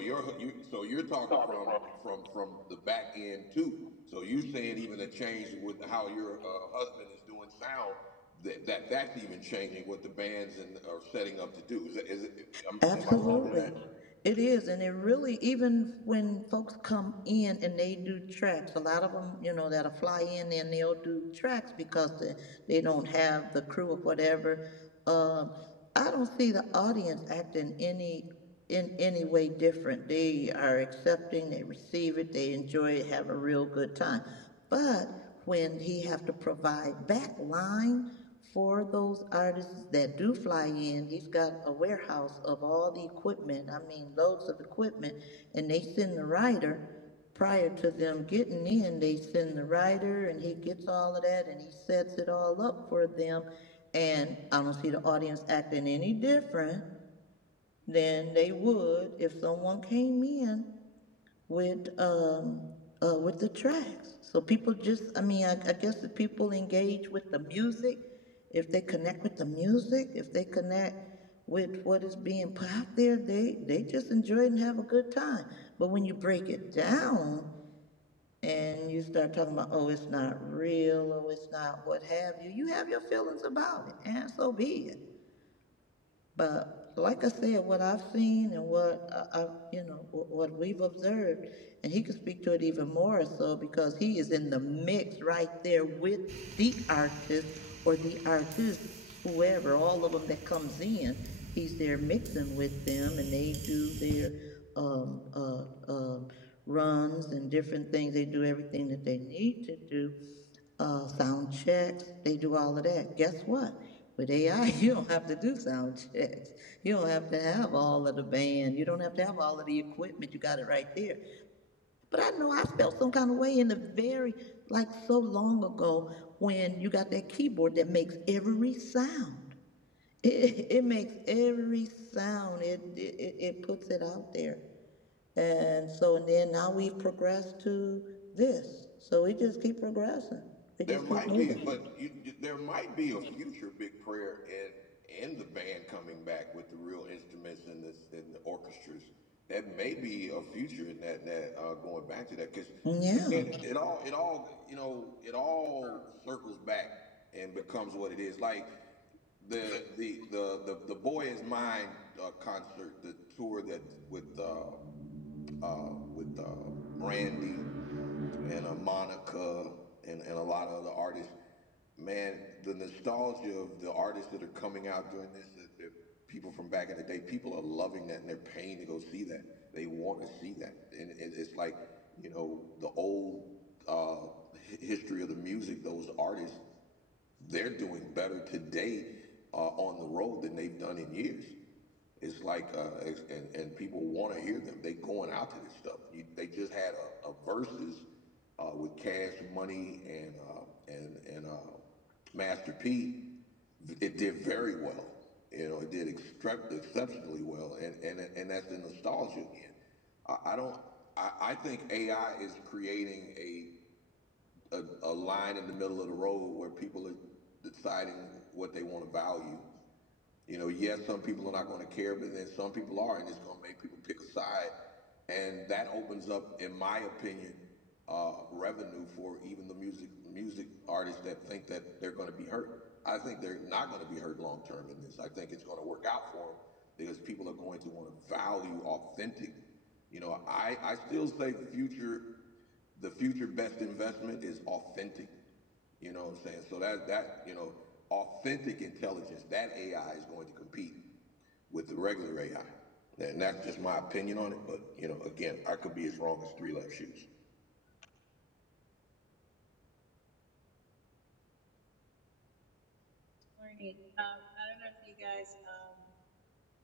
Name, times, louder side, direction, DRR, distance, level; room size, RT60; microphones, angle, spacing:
voice 1, 0.0-1.8 2.0-3.8 4.1-8.0 8.3-13.7 140.9-144.8 145.1-149.1 149.5-152.7 153.1-156.9 157.3-158.8 159.4-163.8 164.1-164.8 165.6-167.6 168.4-169.8 170.0-171.3 172.0-175.9 176.3-179.4 179.7-181.7 182.2-183.4 183.8-186.6 187.4-189.3 189.5-191.5 192.2-198.0 198.6-201.8 202.3-203.1 203.8-205.1 205.5-209.7 210.2-210.8 211.2-213.7 214.7-217.2 217.6-219.6 220.5-224.7 225.3-227.6 228.1-232.7 233.0-236.5 237.0-239.5 240.1-242.2 243.0-245.3 246.0-247.7 248.1-250.9 251.7-252.7 253.2-257.2, left 2 dB, 40° left, 3 dB, 1.6 m, -39 dB
voice 2, 1.3-1.8 12.8-13.7 14.2-24.6 25.1-25.5 25.9-28.2 28.7-34.4 34.7-35.1 35.5-38.0 38.5-46.8 47.3-53.4 53.9-56.8 57.9-60.6 61.5-62.7 63.0-64.0 64.2-68.0 68.5-70.9 71.5-75.4 75.8-77.5 78.4-85.0 86.4-86.7 87.0-91.4 91.8-96.2 96.6-98.8 99.2-101.2 101.6-104.3 104.8-106.2 106.7-110.1 110.8-111.9 112.2-113.7 114.2-121.2 122.1-124.3 124.7-126.0 126.4-129.4 130.2-134.6 135.4-138.0 138.3-138.7 139.1-140.4 140.8-141.8 152.8-153.4 155.9-156.0, left 2 dB, 60° left, 8 dB, 1.5 m, -31 dB
sound 1, 96.3-104.3, right 3 dB, 40° right, 0.8 m, -44 dB
sound 2, 163.7-169.2, right 2 dB, 80° right, 1.4 m, -43 dB
voice 3, 263.6-266.0, right 5 dB, 65° right, 6 dB, 1.9 m, -44 dB
24.0 x 23.5 x 9.7 m, 1.2 s
head